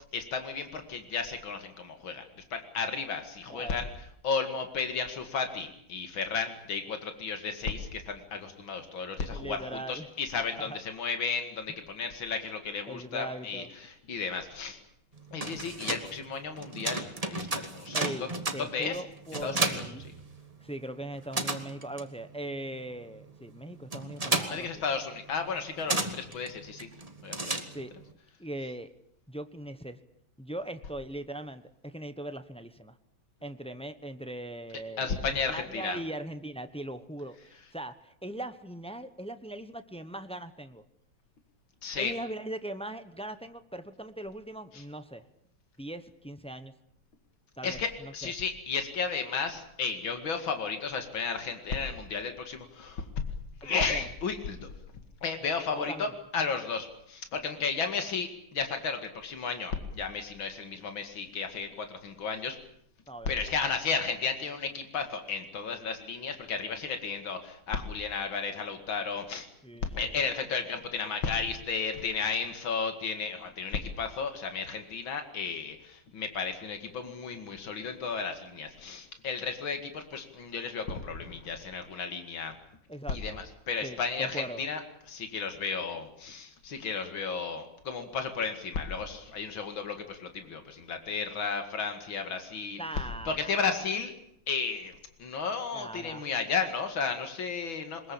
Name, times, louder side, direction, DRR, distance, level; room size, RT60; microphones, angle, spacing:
voice 1, 0.1-3.9 4.2-14.8 15.3-18.1 18.6-18.9 19.4-19.8 24.5-26.9 27.2-27.7 35.0-36.0 41.8-42.1 47.6-53.2 53.6-54.7 55.2-62.6 63.3-69.5 70.0-82.6 83.1-84.8 85.1-92.8 93.3-94.1 94.5-94.9 95.2-98.1, left 5 dB, 80° left, 7 dB, 2.9 m, -33 dB
voice 2, 3.5-3.8 9.3-10.1 10.6-10.8 11.7-11.8 12.9-13.7 15.8-16.0 17.9-20.0 20.6-24.7 27.7-27.9 28.4-28.9 29.3-30.0 30.4-33.0 33.4-40.8 42.0-45.2 45.8-46.7 47.6-48.3 53.6-54.1 55.8-56.1 63.1-63.7 69.6-70.3 82.9-83.4 83.8-84.7 92.8-93.8 95.7-96.3, right 1 dB, 5° left, 10 dB, 0.6 m, -40 dB
sound 1, 15.2-20.8 21.0-28.1, right 2 dB, 20° right, 1.7 m, -34 dB
22.5 x 21.0 x 8.7 m, 0.70 s
omnidirectional pair, 2.1 m